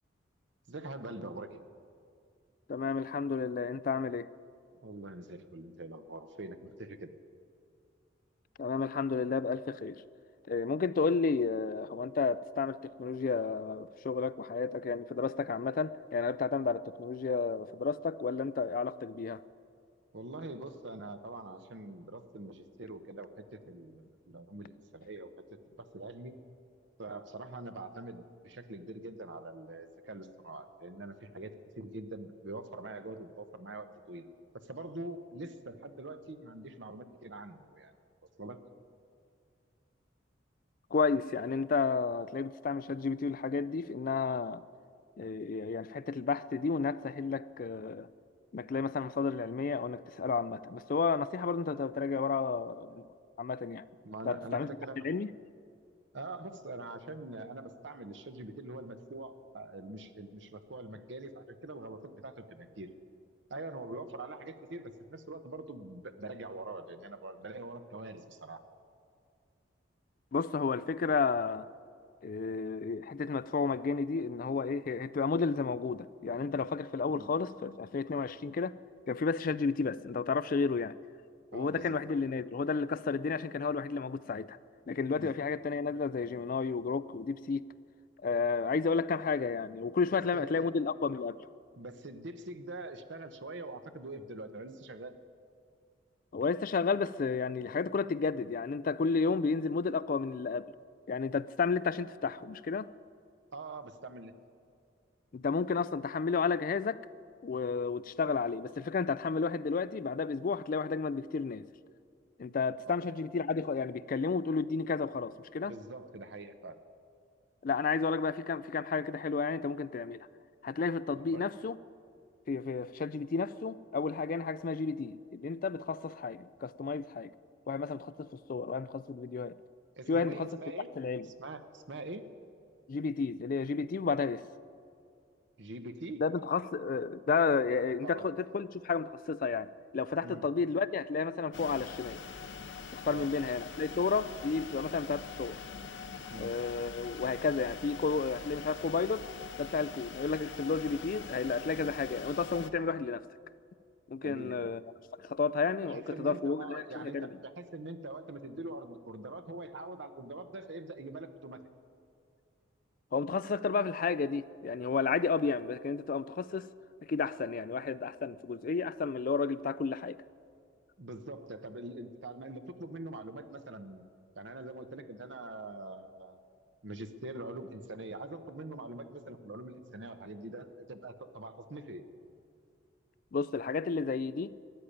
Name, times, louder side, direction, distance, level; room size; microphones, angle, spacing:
voice 1, 0.7-1.6 4.8-7.1 20.1-26.3 27.0-34.3 34.5-37.9 38.4-38.6 54.0-55.0 56.1-62.9 63.5-68.6 77.1-77.3 81.5-82.3 85.2-85.4 90.1-90.7 91.8-95.1 103.5-104.3 112.9-113.0 115.6-116.8 121.1-121.5 130.0-130.9 131.4-132.3 135.6-136.2 138.0-138.3 140.2-140.5 143.1-143.3 146.3-146.5 154.2-154.7 155.8-161.7 171.0-174.0 174.3-176.4 176.8-182.0, right 2 dB, 70° right, 1.0 m, -44 dB
voice 2, 2.7-4.3 8.6-10.0 10.5-19.4 40.9-44.6 45.2-48.1 48.5-53.0 53.4-53.8 54.3-54.7 55.0-55.3 70.3-71.7 72.2-78.7 79.1-80.9 81.5-84.6 84.9-87.7 88.2-91.4 96.3-100.7 101.1-102.9 105.3-107.0 107.4-111.6 112.4-115.7 117.6-120.3 120.6-121.8 122.5-127.3 127.7-129.5 130.1-130.5 131.0-131.3 132.9-134.4 136.2-142.2 142.9-145.6 146.4-149.3 149.6-153.2 154.1-154.8 155.2-157.4 163.1-166.7 167.1-170.2 183.3-184.5, left 5 dB, 45° left, 0.4 m, -32 dB
sound 1, 141.5-152.7, left 5 dB, 70° left, 0.8 m, -44 dB
13.5 x 10.5 x 9.9 m
head